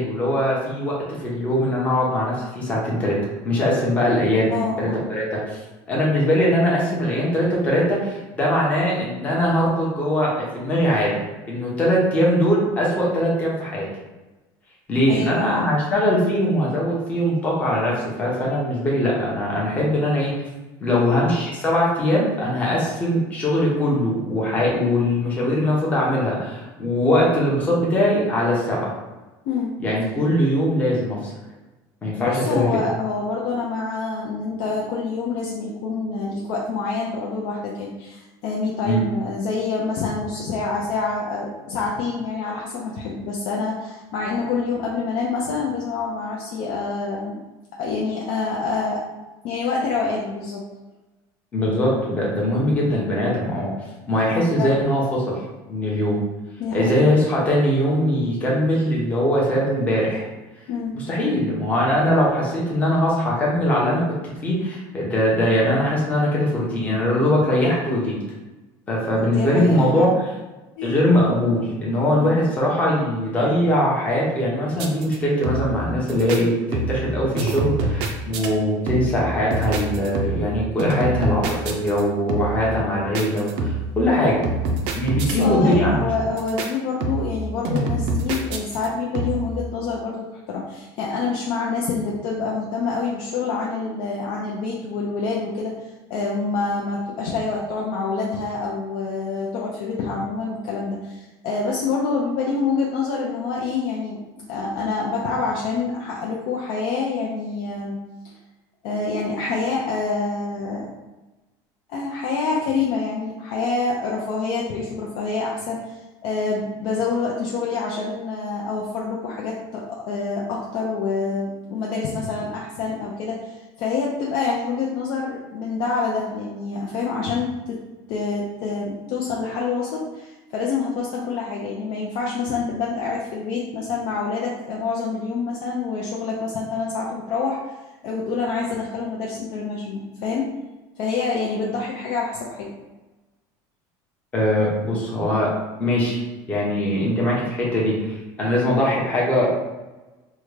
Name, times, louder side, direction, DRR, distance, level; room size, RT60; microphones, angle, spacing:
voice 1, 0.0-3.2 3.4-5.6 5.9-13.9 14.9-20.3 20.8-28.9 29.8-31.3 32.0-32.7 38.8-39.0 51.5-53.7 54.1-55.4 55.7-56.2 56.7-60.2 60.9-64.0 64.4-68.2 68.9-70.1 70.8-84.4 84.9-86.0 144.3-145.5 145.8-146.2 146.5-149.5, left 1 dB, 15° left, -4 dB, 0.7 m, -21 dB
voice 2, 4.5-5.1 15.1-15.7 21.0-21.2 29.4-29.7 32.2-47.4 47.8-49.0 49.4-50.6 54.3-54.7 56.6-57.0 60.7-61.0 69.2-70.1 70.8-71.1 72.2-72.4 81.2-81.5 85.2-104.2 104.5-108.0 108.2-108.3 108.8-110.9 111.9-127.8 128.1-137.6 138.0-140.5 141.0-142.7, left 4 dB, 55° left, -3 dB, 0.5 m, -26 dB
Drum kit, 74.7-75.2 75.4-75.8 76.1-76.4 76.7-77.1 77.4-78.5 78.9-79.2 79.5-80.5 80.8-82.0 82.3-82.7 83.1-84.0 84.4-85.5 85.7-86.1 86.4-86.7 87.0-87.4 87.6-88.9 89.1-89.5, right 2 dB, 60° right, 0.5 m, -25 dB
3.5 x 2.2 x 3.2 m, 1.1 s
cardioid pair, 175°, 10 cm